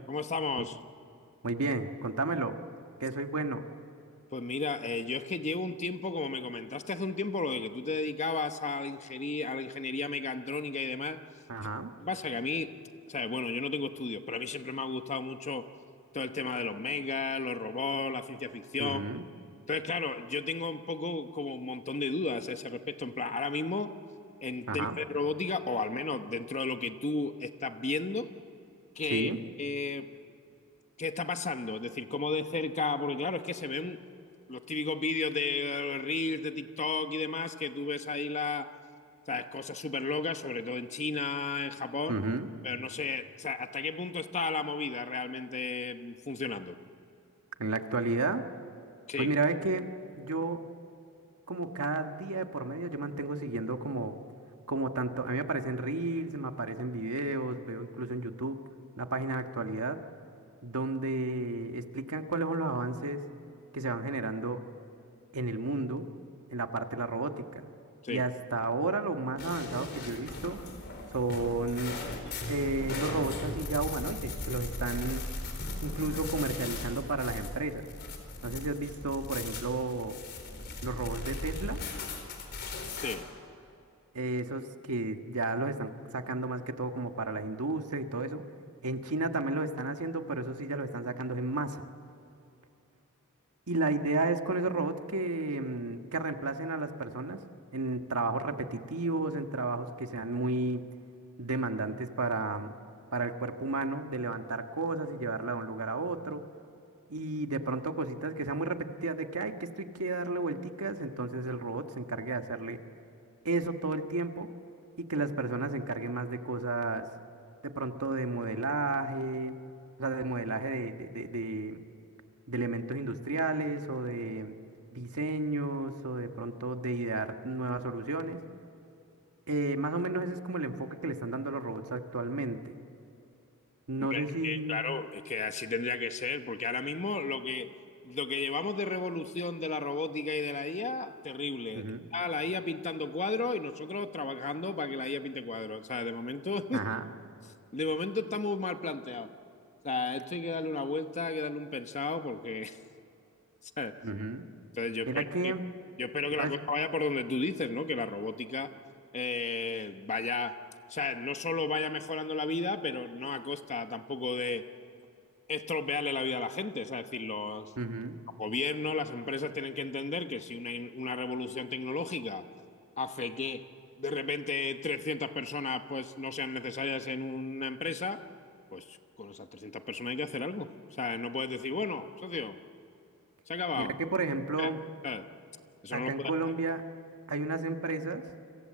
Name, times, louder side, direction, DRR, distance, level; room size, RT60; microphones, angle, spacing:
voice 1, 0.1-0.8 4.3-11.2 12.0-12.7 13.1-15.7 16.1-19.0 19.7-23.9 24.4-28.3 29.0-29.3 29.6-30.1 31.0-34.0 34.5-38.8 39.3-42.2 42.6-46.8 49.1-49.3 68.0-68.3 83.0-83.2 134.1-137.7 138.0-141.8 142.1-146.8 147.7-149.3 149.8-152.8 153.8-154.0 154.7-155.5 156.0-158.7 159.1-160.6 160.9-164.6 165.5-167.7 168.4-172.4 173.0-173.7 174.0-178.2 178.7-180.7 181.0-182.6 183.5-183.9 184.6-184.7 185.0-185.3 185.8-186.3, left 3 dB, 30° left, 9 dB, 1.0 m, -33 dB
voice 2, 1.4-2.6 3.0-3.6 11.5-11.9 18.8-19.2 24.7-25.0 29.1-29.4 42.1-42.5 47.6-48.4 49.2-49.9 50.1-50.6 51.5-54.2 54.7-58.6 59.0-60.0 60.6-63.2 63.7-64.6 65.3-66.1 66.5-67.7 68.1-70.6 71.1-72.0 72.5-75.2 75.8-77.9 78.4-80.2 80.8-81.8 84.1-88.4 88.8-91.8 93.7-97.4 97.7-100.8 101.4-102.8 103.1-106.4 107.1-112.8 113.4-114.5 115.0-117.1 117.6-119.5 120.0-121.8 122.5-124.6 124.9-128.4 129.5-132.6 133.9-134.8 141.7-142.1 146.7-147.1 154.0-154.4 155.1-155.6 156.4-156.5 167.8-168.2 183.8-184.8 185.9-186.8 187.3-188.2, right 2 dB, 90° right, 6 dB, 1.6 m, -32 dB
sound 1, 69.4-83.2, left 2 dB, 50° left, 4.2 m, -38 dB
30.0 x 26.0 x 7.6 m, 2.8 s
head